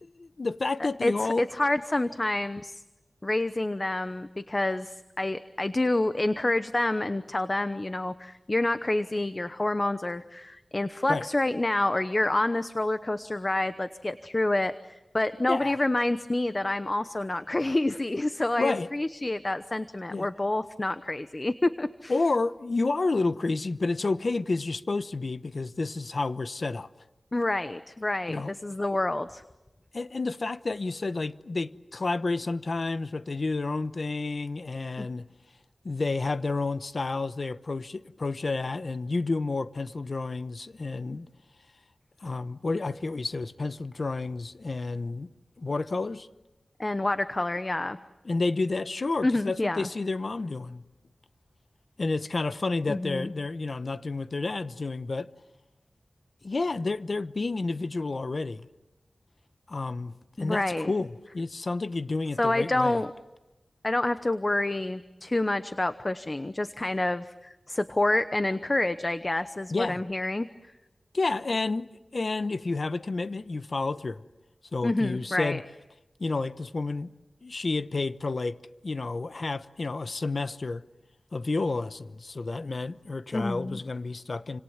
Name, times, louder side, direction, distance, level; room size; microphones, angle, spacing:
voice 1, 0.0-1.5 11.1-11.3 15.5-15.8 18.6-18.9 20.1-20.3 22.1-26.9 28.3-28.5 29.9-35.3 35.8-41.3 42.2-45.3 45.6-46.3 48.2-50.8 52.0-55.3 56.4-58.7 59.7-63.0 69.7-70.0 71.1-74.3 74.7-75.6 76.2-77.1 77.4-80.8 81.3-84.6, left 3 dB, 60° left, 0.9 m, -30 dB
voice 2, 1.0-2.8 3.2-22.1 27.3-29.4 35.0-35.1 41.1-41.2 46.8-48.0 49.2-49.9 52.9-53.3 60.4-60.9 62.4-63.1 63.8-70.5 74.8-75.6 83.3-83.8, left 2 dB, 30° left, 0.9 m, -28 dB
29.0 x 26.5 x 7.3 m
wide cardioid pair, 85°, 0 cm